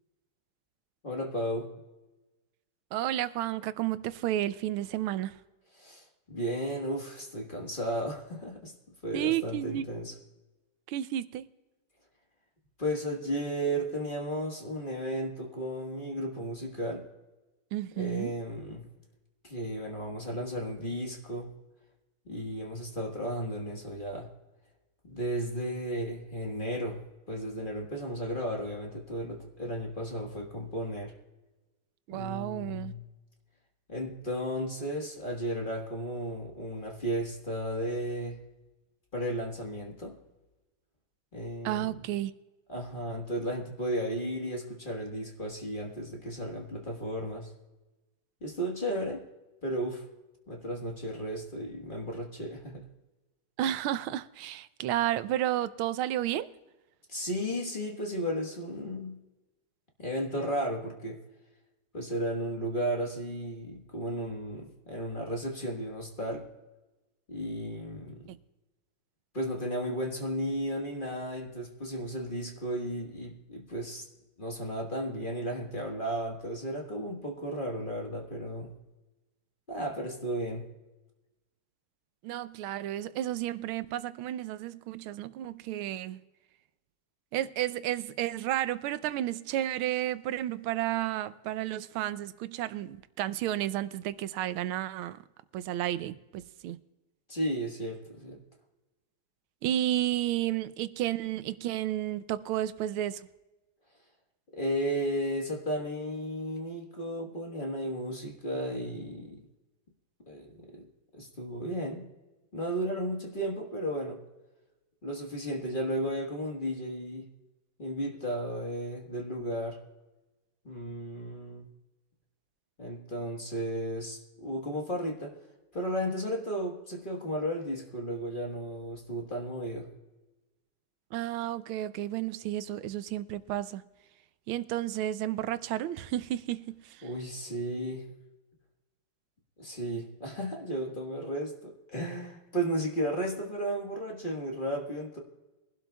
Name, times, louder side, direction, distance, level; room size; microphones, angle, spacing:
voice 1, 1.0-1.7 5.8-8.7 9.0-10.1 12.8-17.0 18.0-18.9 19.4-21.5 22.3-24.3 25.1-27.0 27.3-31.1 32.1-33.0 33.9-38.4 39.1-40.2 41.3-42.0 42.7-47.5 48.4-49.2 49.6-50.0 50.5-52.8 57.1-59.2 60.0-61.2 61.9-66.4 67.3-68.2 69.3-74.0 74.4-78.7 79.7-80.7 97.3-98.4 104.5-109.4 110.3-110.8 111.1-112.1 112.5-114.2 115.0-117.3 117.8-119.8 120.6-121.6 122.8-125.3 125.7-129.9 137.0-138.1 139.6-145.2, equal, 25° left, 1.4 m, -34 dB
voice 2, 2.9-5.4 9.1-9.8 10.9-11.4 17.7-18.3 32.1-32.9 41.6-42.3 53.6-56.5 68.3-68.4 82.2-86.2 87.3-95.2 95.5-96.8 99.6-103.3 131.1-133.8 134.5-137.1, right 13 dB, 80° right, 1.5 m, -32 dB
22.5 x 12.0 x 2.3 m
omnidirectional pair, 2.4 m